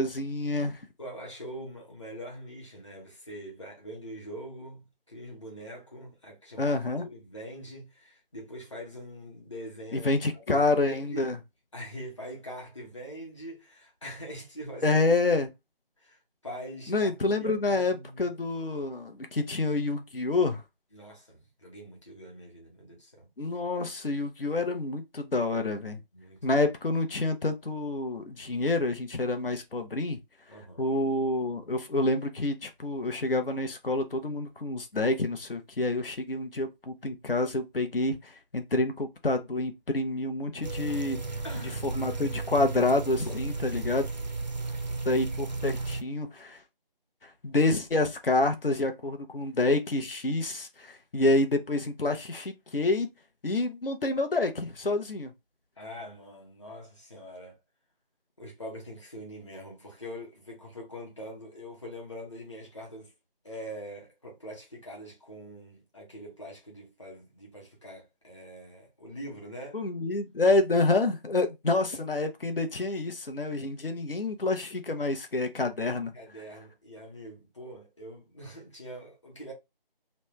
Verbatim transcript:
Zinha. Tu achou o melhor nicho, né? Você vende o jogo, cria um boneco, uhum. vende, depois faz um desenho. E vende caro ainda. Aí faz carta e vende. Aí, tipo, assim, é. Faz... Não, e tu lembra na época do que tinha o Yu-Gi-Oh? Nossa, joguei muito Yu-Gi-Oh na minha vida, meu Deus do céu. Nossa, Yu-Gi-Oh era muito da hora, velho. Na época eu não tinha tanto dinheiro, a gente era mais pobrinho. Uhum. O... Eu, eu lembro que, tipo, eu chegava na escola, todo mundo com uns decks, não sei o que. Aí eu cheguei um dia puto em casa, eu peguei, entrei no computador, imprimi um monte de, de formato de quadrado, assim, tá ligado? Daí por pertinho, desci as cartas de acordo com o deck X, e aí depois emplastifiquei e montei meu deck, sozinho. Ah, mano, nossa senhora. Os pobres têm que se unir mesmo, porque eu fui contando, eu fui lembrando das minhas cartas é, plastificadas com aquele plástico de, de plastificar é, o livro, né? É, uh-huh. Nossa, na época ainda tinha isso, né? Hoje em dia ninguém plastifica mais é, caderno. Caderno. E amigo, pô, eu tinha, eu queria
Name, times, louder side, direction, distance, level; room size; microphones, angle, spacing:
voice 1, 0.0-0.8 6.6-7.0 9.9-11.4 14.8-15.5 16.9-20.6 23.4-26.0 26.4-30.2 30.8-41.2 41.8-44.1 45.1-46.6 47.2-53.1 53.4-55.3 69.7-76.1, left 2 dB, 70° left, 0.8 m, -28 dB
voice 2, 1.0-11.3 11.7-14.8 16.0-18.4 20.9-23.3 26.1-26.6 30.5-30.9 41.4-41.8 43.2-43.4 55.8-57.6 58.4-63.1 63.4-69.8 71.9-72.0 76.1-79.5, equal, 30° left, 1.1 m, -43 dB
sound 1, 40.6-46.0, right 3 dB, 50° right, 0.5 m, -34 dB
3.1 x 2.2 x 3.0 m
figure-of-eight pair, 165°, 29 cm